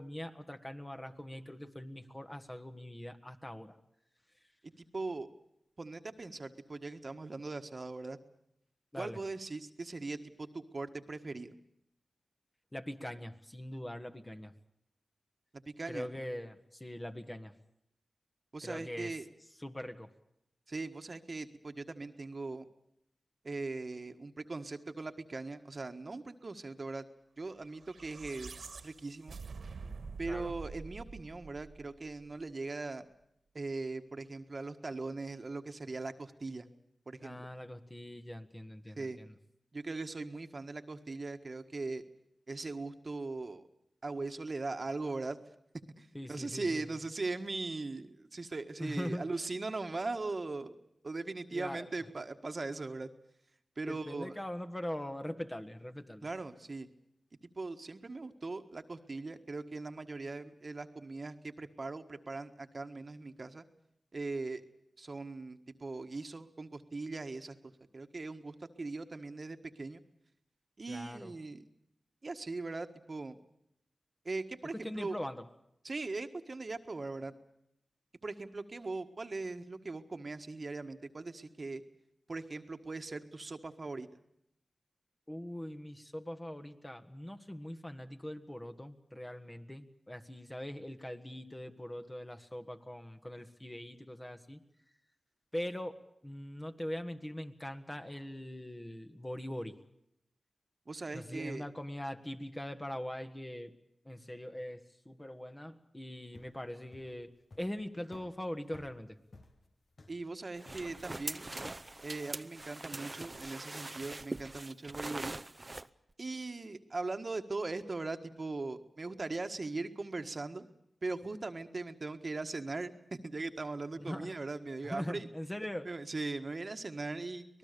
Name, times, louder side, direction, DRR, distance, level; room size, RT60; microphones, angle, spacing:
voice 1, 0.0-3.8 8.9-9.2 12.7-14.5 15.9-17.5 18.6-19.1 19.6-20.1 30.3-30.5 37.2-39.3 46.1-47.0 48.8-49.2 51.5-51.9 53.8-56.2 70.9-71.3 74.8-75.4 85.3-94.6 95.5-96.0 96.2-99.7 101.1-103.7 104.1-107.3 107.6-109.2 124.0-124.3 124.8-125.9, left 1 dB, 20° left, 7 dB, 1.7 m, -42 dB
voice 2, 4.6-5.3 5.8-8.2 9.0-11.6 15.6-16.1 18.5-19.2 20.7-22.7 23.4-27.1 27.4-29.4 30.2-33.1 33.5-36.7 37.1-37.5 38.9-39.2 39.7-42.0 42.5-43.6 44.0-45.4 46.0-50.8 51.0-53.1 53.8-54.3 56.2-56.9 57.6-63.6 64.1-64.6 65.0-67.6 67.9-70.0 70.8-71.6 72.2-73.4 74.2-75.2 75.8-77.4 78.2-81.8 82.3-84.1 100.9-101.7 110.1-111.4 112.0-115.4 116.2-120.7 121.0-125.3 125.8-127.5, right 3 dB, 50° right, 7 dB, 1.5 m, -40 dB
sound 1, 27.7-32.2, right 4 dB, 80° right, 1.9 m, -46 dB
sound 2, 106.2-112.8, left 2 dB, 60° left, 1.8 m, -58 dB
sound 3, 110.6-115.9, right 2 dB, 35° right, 0.8 m, -42 dB
25.0 x 19.0 x 6.8 m, 0.77 s
cardioid pair, 55°, 0 cm